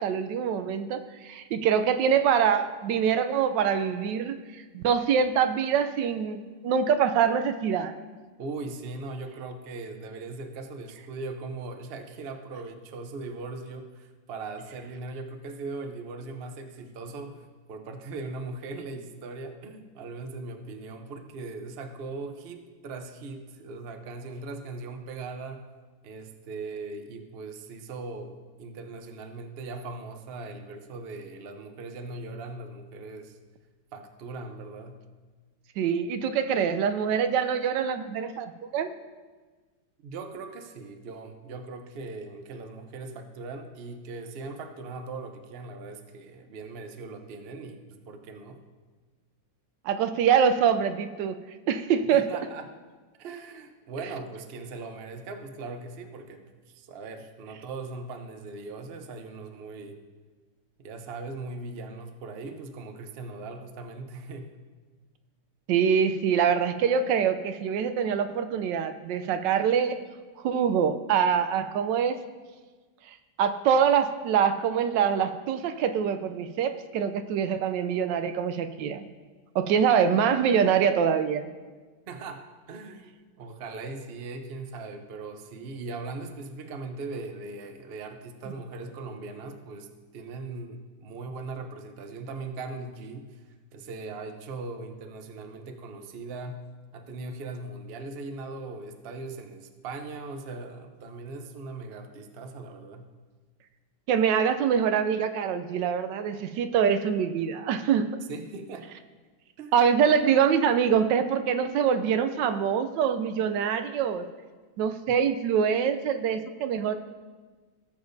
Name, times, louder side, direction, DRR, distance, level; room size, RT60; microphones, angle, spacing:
voice 1, 0.0-7.9 35.8-38.9 49.8-51.4 51.7-52.3 65.7-70.0 70.4-72.2 73.4-79.1 79.5-81.5 104.1-108.1 109.7-114.2 114.8-117.0, right 7 dB, 80° right, 9 dB, 1.2 m, -24 dB
voice 2, 8.4-25.6 26.0-33.4 33.9-35.0 40.0-48.6 52.1-52.7 53.2-56.4 56.7-60.0 60.8-64.5 82.1-83.1 83.4-93.4 93.7-96.6 96.9-103.1 108.3-108.9 109.6-109.8, right 3 dB, 55° right, 6 dB, 0.7 m, -39 dB
18.0 x 6.9 x 2.6 m, 1.4 s
omnidirectional pair, 2.0 m